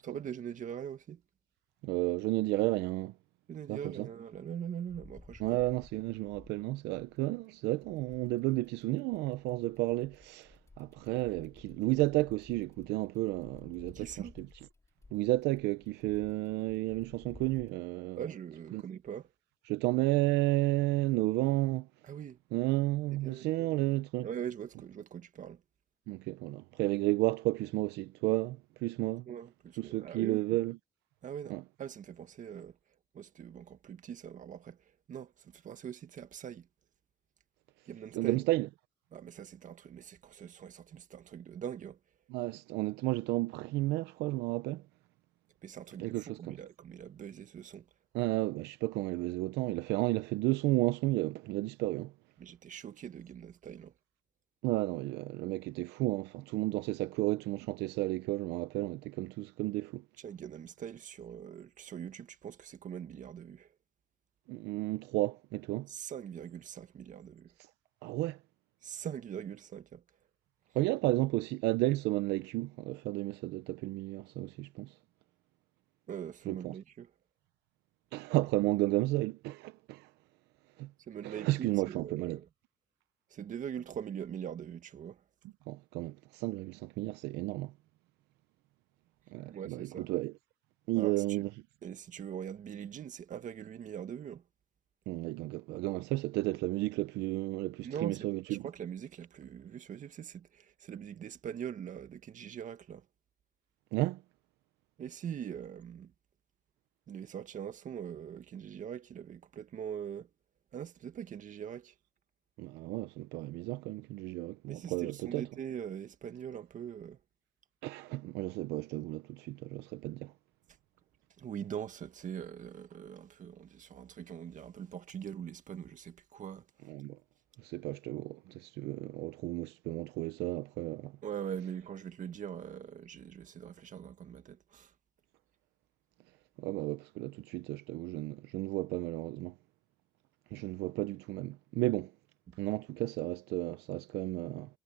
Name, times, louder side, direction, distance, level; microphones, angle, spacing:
voice 1, 0.0-1.2 3.5-5.6 13.9-14.3 18.2-19.3 22.0-22.4 23.2-23.8 24.2-25.6 29.3-30.4 31.2-32.8 33.1-34.8 35.1-36.7 37.9-38.4 39.1-42.0 45.6-47.9 52.4-53.9 60.2-63.7 65.9-67.5 68.8-70.0 76.1-77.1 81.1-82.5 83.3-85.2 89.5-90.1 90.9-91.4 91.8-94.4 97.8-98.3 98.6-103.1 105.0-106.1 107.1-110.3 110.7-111.9 114.7-117.2 121.4-126.7 131.2-134.9 142.5-142.6, right 8 dB, 50° right, 1.7 m, -42 dB
voice 2, 1.8-3.1 3.7-4.1 5.4-14.1 14.4-14.5 15.1-18.2 18.7-18.8 19.7-21.9 22.5-24.3 26.1-29.3 29.8-30.8 31.5-31.6 38.1-38.7 42.3-44.8 46.0-46.6 48.1-52.1 54.6-60.0 64.5-65.9 68.0-68.4 70.7-74.9 76.5-76.8 78.1-80.1 80.8-80.9 81.2-82.4 85.7-87.7 89.3-90.3 90.9-91.5 95.1-98.7 103.9-104.2 112.6-115.5 117.8-120.3 126.9-127.2 127.6-131.1 136.6-139.5 140.5-142.1 142.6-144.8, right 19 dB, 90° right, 0.7 m, -32 dB
sound 1, 4.9-7.4 7.8-17.7, left 3 dB, 15° left, 2.5 m, -57 dB
cardioid pair, 110°, 17 cm